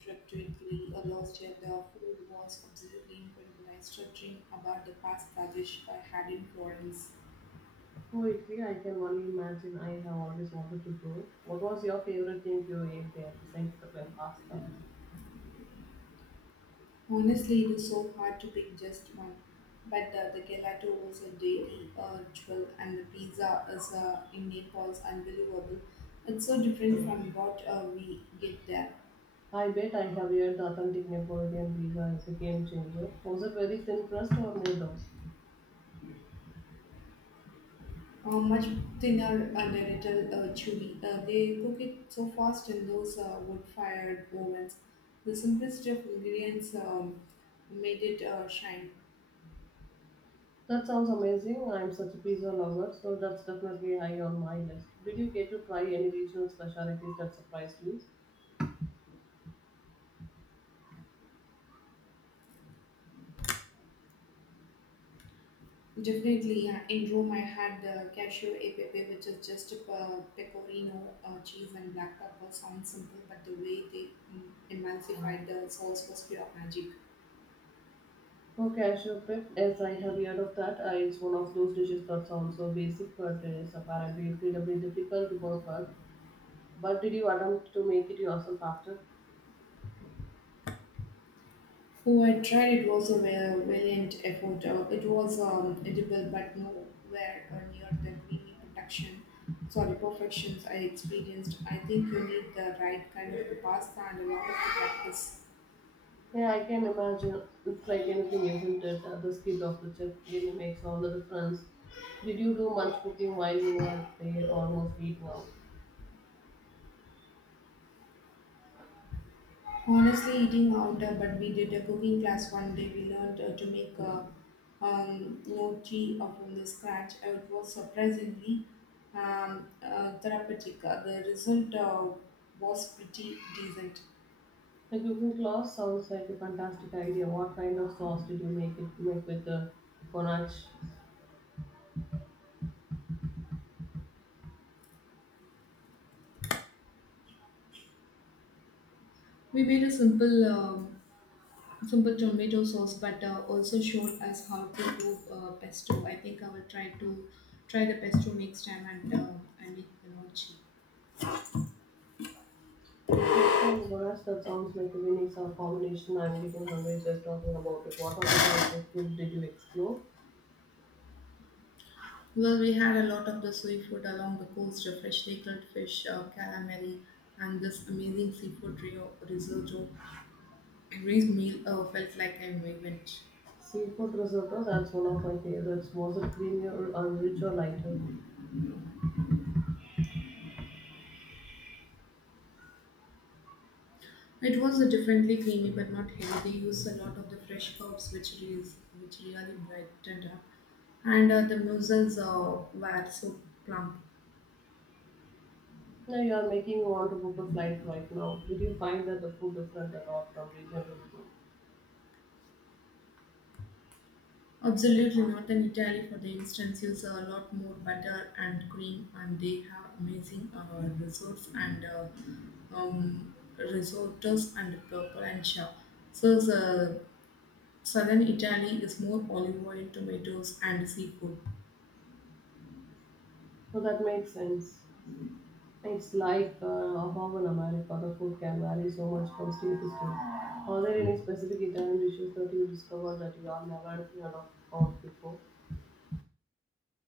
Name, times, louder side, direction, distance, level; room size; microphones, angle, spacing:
voice 1, 0.3-2.5 3.2-3.3 4.0-4.4 4.6-6.9 14.5-14.6 17.1-19.3 19.9-22.2 22.5-25.8 26.3-28.2 28.4-28.9 36.0-36.1 38.2-44.7 45.3-47.2 47.7-48.9 66.0-72.1 72.4-74.1 74.3-76.9 92.1-98.4 98.9-99.2 99.7-105.2 107.9-108.6 112.0-112.3 112.8-113.4 113.6-114.1 114.4-114.8 119.7-124.2 124.8-128.6 129.1-132.2 132.6-133.9 149.5-150.9 151.8-157.2 157.7-160.4 161.2-161.6 162.2-162.3 163.1-163.8 168.2-168.7 172.4-177.0 177.4-179.9 180.9-183.2 186.6-186.7 187.3-187.4 187.9-189.4 190.4-190.5 194.4-198.6 199.0-200.4 201.0-203.4 203.7-204.0 207.5-208.0 214.6-223.3 223.6-225.7 226.2-227.0 227.9-231.4 235.1-235.3 241.0-241.1, left 5 dB, 90° left, 0.3 m, -32 dB
voice 2, 8.1-14.7 29.5-35.0 50.7-58.0 58.6-58.7 75.1-75.4 78.6-85.9 86.8-88.9 97.9-98.2 106.3-111.6 112.2-115.4 118.8-118.9 134.9-139.7 140.1-140.7 142.1-142.2 142.6-142.7 163.3-170.0 172.0-172.2 180.0-180.2 183.6-188.0 189.0-189.3 189.5-191.8 192.6-192.7 206.1-211.2 223.6-223.8 225.0-225.1 233.7-234.7 235.8-244.4 244.7-245.4, right 1 dB, 5° right, 0.4 m, -34 dB
2.1 x 2.1 x 3.2 m
head